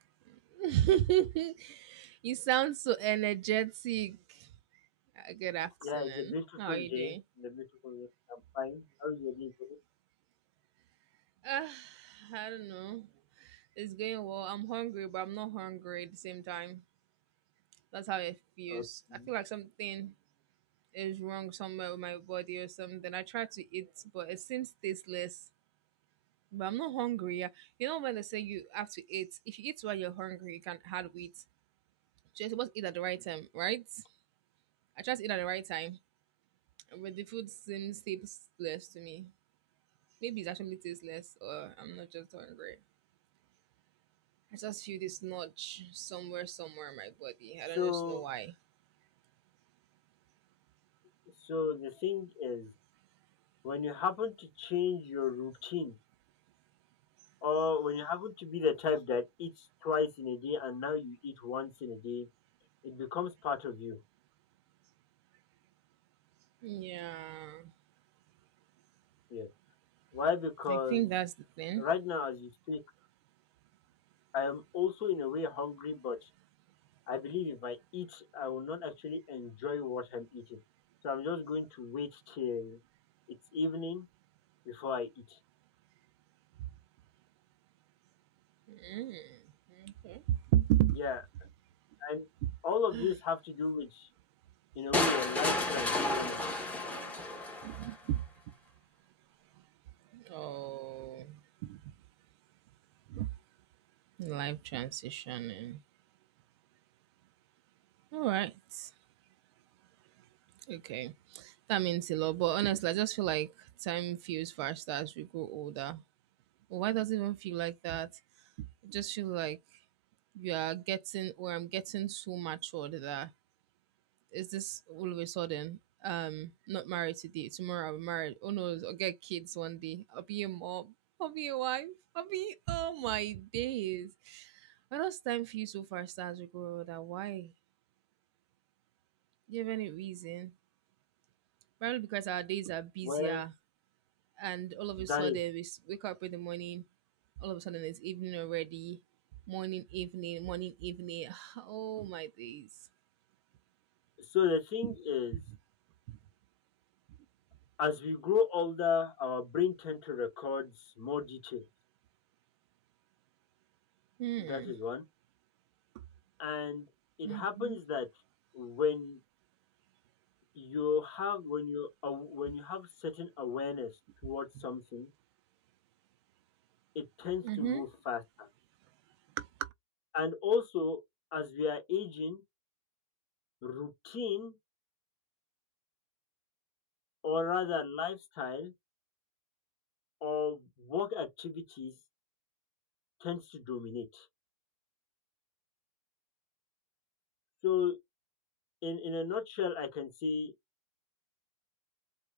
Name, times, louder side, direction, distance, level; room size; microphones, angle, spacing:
voice 1, 0.5-4.5 5.2-7.2 11.4-13.1 13.4-16.8 17.9-19.0 19.3-20.1 20.9-23.9 24.1-25.4 26.5-31.3 32.4-33.8 35.0-36.0 36.9-39.3 40.2-42.8 44.5-48.5 66.6-67.7 70.7-71.3 71.6-71.8 88.7-89.4 89.7-91.0 92.4-92.5 92.9-93.1 97.6-98.2 100.1-101.8 103.1-103.3 104.2-105.8 108.1-108.9 110.7-113.5 113.8-116.0 116.7-118.1 118.6-119.6 120.4-123.3 124.3-130.9 131.2-134.5 134.9-137.5 139.5-140.5 141.8-143.5 144.4-146.8 147.4-149.0 149.5-152.7 154.8-154.9 155.3-155.4 164.2-164.7 167.2-167.8 174.6-174.7 177.4-177.8 179.4-179.7, right 14 dB, 45° right, 0.4 m, -36 dB
voice 2, 5.8-8.1 8.5-9.5 18.7-18.8 19.1-19.3 47.7-48.2 51.4-52.7 53.6-55.9 57.4-62.3 62.8-64.0 69.3-69.5 70.1-71.1 71.8-72.8 74.3-76.3 77.1-80.6 81.0-82.8 83.3-84.1 84.6-85.4 91.0-91.2 92.0-92.2 92.6-94.1 94.7-96.4 143.0-143.4 145.1-145.4 154.3-155.4 157.8-161.6 164.4-165.0 166.4-166.9 167.2-168.1 168.5-169.2 170.5-173.9 174.2-175.1 176.9-178.5 180.1-181.0 181.3-182.4 183.6-184.6 187.2-188.7 190.2-191.9 193.2-194.2 197.6-198.0 198.8-200.5, left 6 dB, 45° left, 1.4 m, -34 dB
sound 1, 94.9-97.9, left 2 dB, 10° left, 1.2 m, -32 dB
4.7 x 2.2 x 2.4 m
hypercardioid pair, 125°, 19 cm